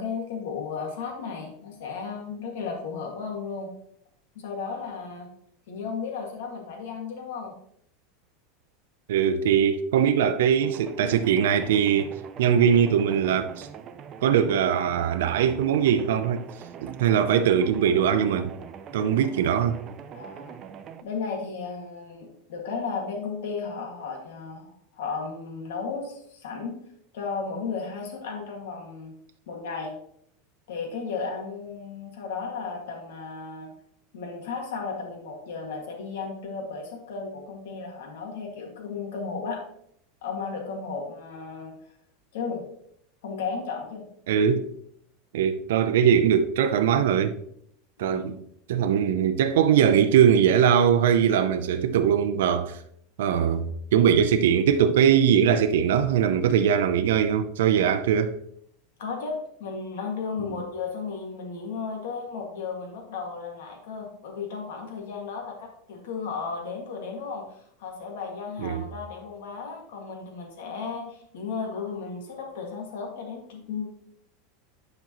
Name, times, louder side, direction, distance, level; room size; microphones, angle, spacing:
voice 1, 0.0-3.7 4.4-5.3 5.7-7.5 20.1-20.6 21.0-26.8 27.1-29.1 29.5-29.9 30.7-33.7 34.1-39.6 40.2-41.8 42.3-42.6 43.2-44.0 48.0-48.3 59.0-73.8, left 5 dB, 80° left, 2.0 m, -34 dB
voice 2, 9.1-12.1 12.4-13.7 14.2-16.5 16.8-18.5 18.9-19.8 44.3-44.7 45.3-47.4 48.0-48.4 48.7-52.8 53.2-58.4 68.6-68.8, right 8 dB, 85° right, 0.6 m, -21 dB
sound 1, 10.6-21.0, right 8 dB, 25° right, 0.5 m, -43 dB
10.0 x 5.3 x 3.0 m
supercardioid pair, 170°, 0 cm